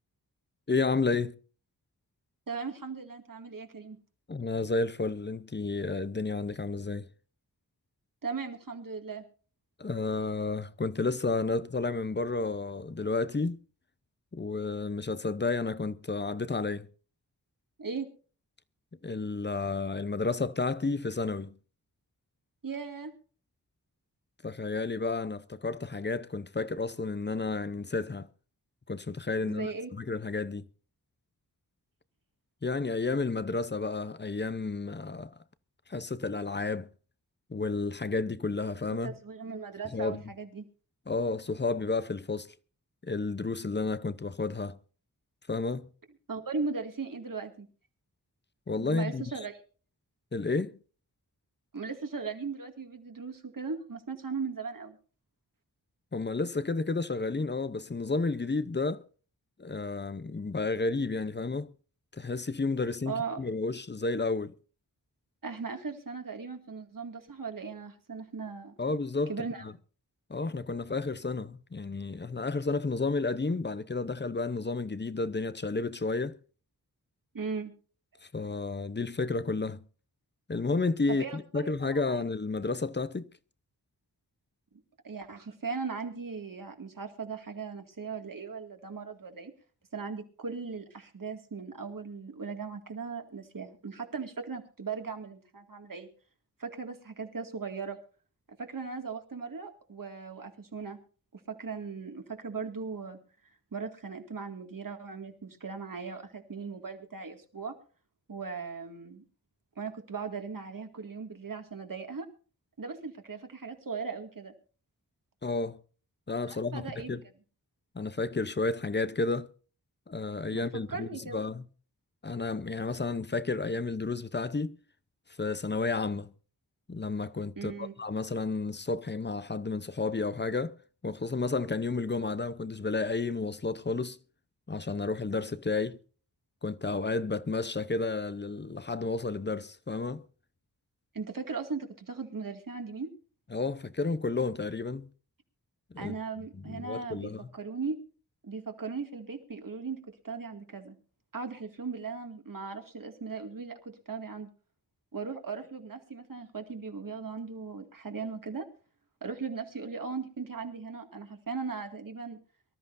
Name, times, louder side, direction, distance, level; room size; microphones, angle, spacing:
voice 1, 0.7-1.3 4.3-7.1 9.8-13.6 14.3-16.9 19.0-21.6 24.4-28.3 28.9-30.7 32.6-35.3 35.9-36.9 37.5-39.1 39.9-40.2 41.1-42.5 43.0-44.8 45.5-45.9 48.7-49.2 50.3-50.8 56.1-59.0 59.6-61.7 62.1-64.5 68.8-69.3 69.6-69.7 70.3-76.4 78.3-79.8 80.5-83.3 115.4-115.8 116.3-117.2 117.9-119.5 120.1-121.6 122.2-124.8 125.4-126.3 126.9-130.8 131.0-134.2 134.7-136.0 136.6-140.2 143.5-145.1 145.9-146.1 146.5-147.5, left 3 dB, 30° left, 0.7 m, -31 dB
voice 2, 2.5-4.0 8.2-9.2 17.8-18.1 22.6-23.1 29.4-29.9 38.9-40.6 46.3-47.7 48.8-49.6 51.7-55.0 63.1-63.4 65.4-68.7 69.3-69.6 77.3-77.7 81.1-82.2 85.0-89.5 89.9-96.1 96.6-98.0 98.6-101.0 101.3-103.2 103.7-107.7 108.3-109.2 109.8-112.3 112.8-114.5 116.5-117.2 120.5-120.6 120.9-121.4 127.6-127.9 141.1-143.1 146.0-148.0 148.4-151.0 151.3-154.5 155.1-158.7 159.2-162.4, right 5 dB, 60° right, 2.2 m, -38 dB
24.0 x 13.0 x 2.6 m
wide cardioid pair, 90°, 38 cm